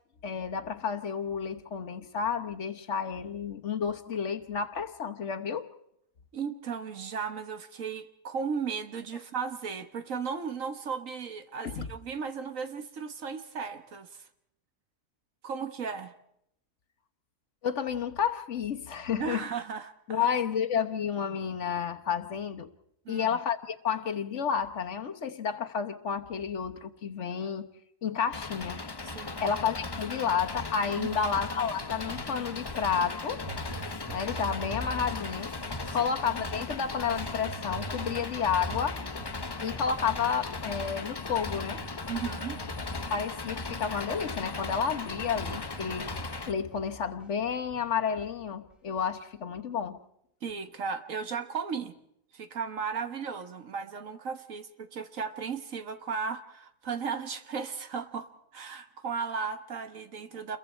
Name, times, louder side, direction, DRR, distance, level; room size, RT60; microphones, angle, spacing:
voice 1, 0.2-5.7 11.6-11.9 17.6-19.4 20.1-22.7 23.1-27.7 28.0-28.8 29.1-33.5 34.1-35.5 35.9-39.0 39.6-41.8 43.1-46.1 46.5-50.0, left 7 dB, 60° left, 7 dB, 1.3 m, -31 dB
voice 2, 6.3-14.3 15.4-16.1 19.1-20.3 23.0-23.4 29.0-29.5 31.0-31.3 34.4-34.5 35.8-36.1 42.1-42.6 50.4-51.9 52.3-60.6, right 6 dB, 70° right, 9 dB, 1.7 m, -36 dB
Engine, 28.3-46.5, left 3 dB, 25° left, 0.6 m, -37 dB
sound 1, 32.1-44.3 44.7-44.9 45.2-47.3 47.7-48.3 48.7-48.8, equal, ahead, 1.9 m, -46 dB
29.0 x 22.0 x 4.4 m, 0.76 s
omnidirectional pair, 1.4 m